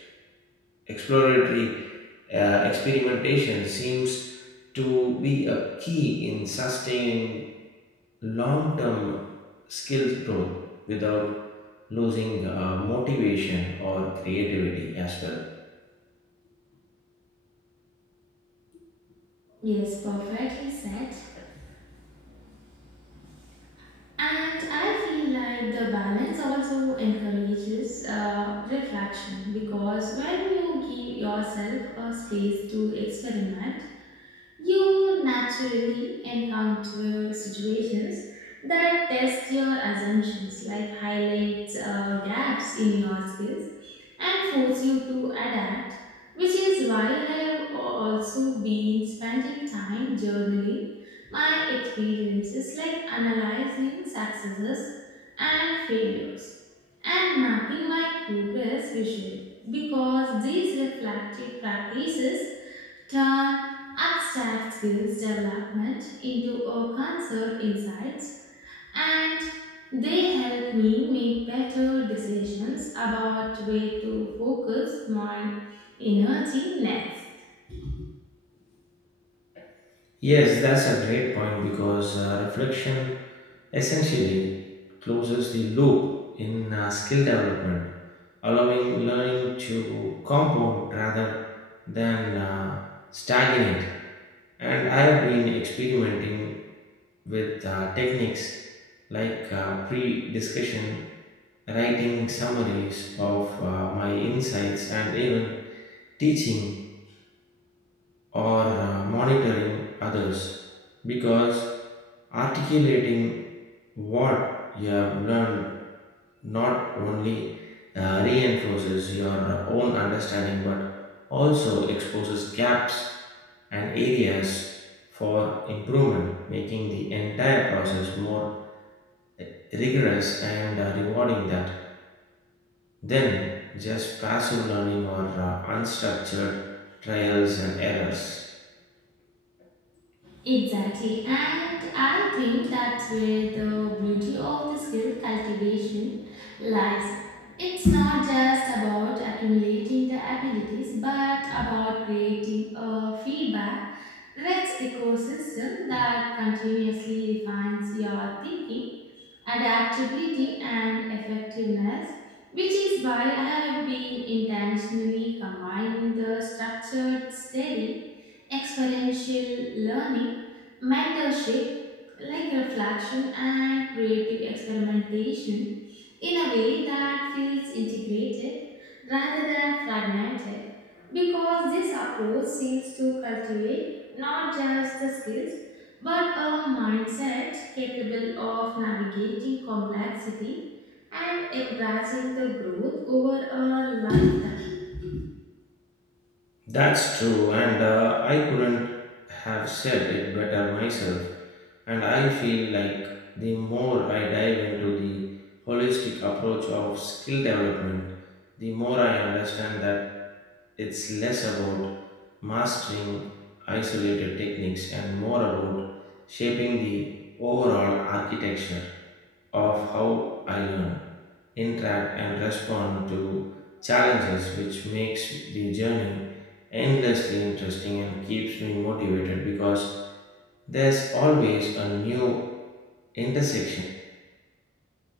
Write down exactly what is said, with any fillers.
Exploratory uh, experimentation seems to be a key in sustaining long term skills growth without losing uh, motivation or creativity as well. Yes, perfectly said. And I feel like the balance also encourages uh, reflection because when you give yourself a space to experiment, you naturally encounter situations that test your assumptions, like highlight uh, gaps in your skills and force you to adapt, which is why I have also been spending time journaling my experiences, like analyzing successes and failures and mapping my progress visually, because these reflective practices turn abstract skills development into a concert insights, and they help me make better decisions about where to focus my energy next. Yes, that's a great point because uh, reflection essentially closes the loop in uh, skill development, allowing learning to compound rather than uh, stagnate. And I have been experimenting with uh, techniques like uh, pre discussion, writing summaries of uh, my insights, and even teaching or uh, monitoring others, because articulating what you have learned not only uh, reinforces your own understanding but also exposes gaps and areas for improvement, making the entire process more rigorous and uh, rewarding that than just passive learning or uh, unstructured trials and errors. Exactly, and I think that's where the beauty of the skill cultivation lies. It's not just about accumulating the abilities, but about creating a feedback rich ecosystem that continuously refines your thinking, adaptability, and effectiveness, which is why I have been intentionally combining the structured, steady, experiential learning, mentorship, like reflection and creative experimentation in a way that feels integrated rather than fragmented, because this approach seems to cultivate not just the skills but a mindset capable of navigating complexity and embracing the growth over a lifetime. That's true, and uh, I couldn't have said it better myself. And I feel like the more I dive into the holistic approach of skill development, the more I understand that it's less about mastering isolated techniques and more about shaping the overall architecture of how I learn, interact, and respond to challenges, which makes the journey endlessly interesting and keeps me motivated because there's always a new intersection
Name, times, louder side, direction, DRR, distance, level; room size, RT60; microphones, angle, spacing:
voice 1, 0.9-1.9 2.3-4.3 4.7-7.5 8.2-9.2 9.7-10.6 10.9-11.3 11.9-15.4 21.4-21.5 79.6-79.7 80.2-83.2 83.7-84.6 85.0-87.9 88.4-91.5 91.9-92.8 93.1-94.0 94.6-96.6 97.3-98.5 99.1-101.0 101.7-105.5 105.9-106.8 108.3-110.5 111.0-111.7 112.3-113.4 114.0-115.8 116.4-117.5 117.9-120.9 121.3-123.1 123.7-124.7 125.1-128.5 129.4-131.7 133.0-136.6 137.0-138.4 147.8-148.0 196.7-198.9 199.3-201.3 201.9-203.0 203.4-205.3 205.7-208.1 208.6-210.1 210.8-211.9 212.4-213.2 213.6-215.8 216.3-217.1 217.4-218.9 219.5-221.0 221.6-223.5 223.8-226.2 226.7-229.9 230.7-232.5 233.1-233.8, left 2 dB, 35° left, -2 dB, 0.3 m, -25 dB
voice 2, 19.6-21.3 21.7-21.8 23.1-23.3 24.2-33.7 34.3-45.8 46.1-54.8 55.4-56.5 57.0-63.6 63.9-68.1 68.6-69.5 69.9-75.5 76.0-77.0 77.7-78.0 140.2-158.8 159.5-162.1 162.5-167.9 168.5-170.3 170.8-171.7 172.2-178.5 178.8-180.6 181.1-183.8 184.1-185.5 186.0-190.6 191.1-195.2, left 1 dB, 25° right, -8 dB, 0.8 m, -27 dB
3.0 x 2.5 x 2.4 m, 1.3 s
head